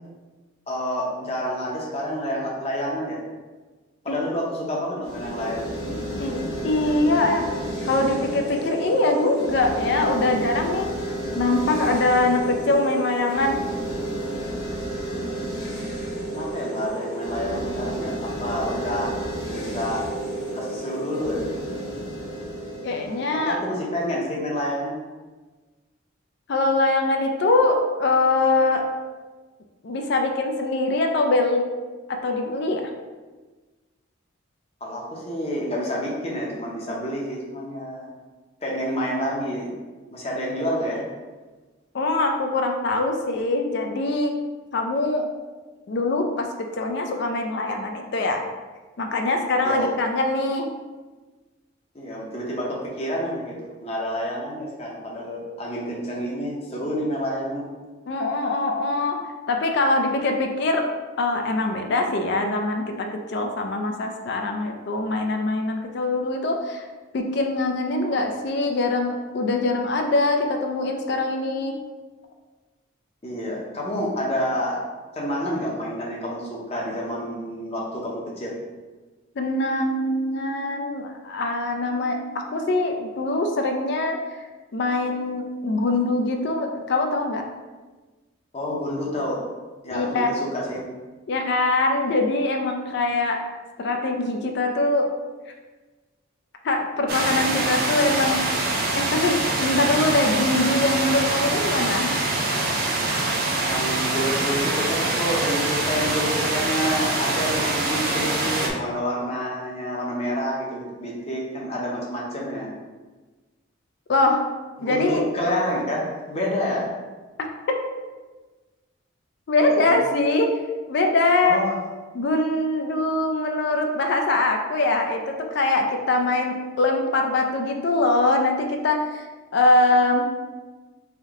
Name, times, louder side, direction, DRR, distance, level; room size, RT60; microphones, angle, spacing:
voice 1, 0.7-3.2 4.0-5.6 16.3-19.2 19.4-20.1 20.5-21.5 23.3-25.0 34.8-38.1 38.6-39.7 40.1-41.0 49.6-49.9 51.9-57.7 73.2-74.8 75.1-78.5 88.5-89.4 89.8-90.8 103.6-112.7 114.8-116.9 119.8-120.0 121.4-121.8, equal, 30° left, -3 dB, 0.7 m, -28 dB
sound 1, 5.0-24.1, right 1 dB, 85° left, 0.9 m, -31 dB
voice 2, 6.2-7.5 7.8-10.9 11.3-13.6 22.8-23.6 26.5-28.9 29.8-31.6 32.1-32.9 41.9-44.3 44.7-45.3 45.9-48.4 49.0-50.7 58.1-59.2 59.5-60.9 61.2-66.9 67.1-71.8 79.4-84.4 84.7-87.4 89.9-90.3 91.3-93.4 93.8-95.1 96.6-98.4 98.9-102.1 114.1-114.4 114.8-115.2 119.5-120.5 120.9-121.6 122.1-129.2 129.5-130.3, left 2 dB, 55° left, 4 dB, 0.3 m, -23 dB
sound 2, 97.1-108.7, right 2 dB, 45° right, 0.5 m, -24 dB
3.5 x 2.7 x 3.5 m, 1.3 s
head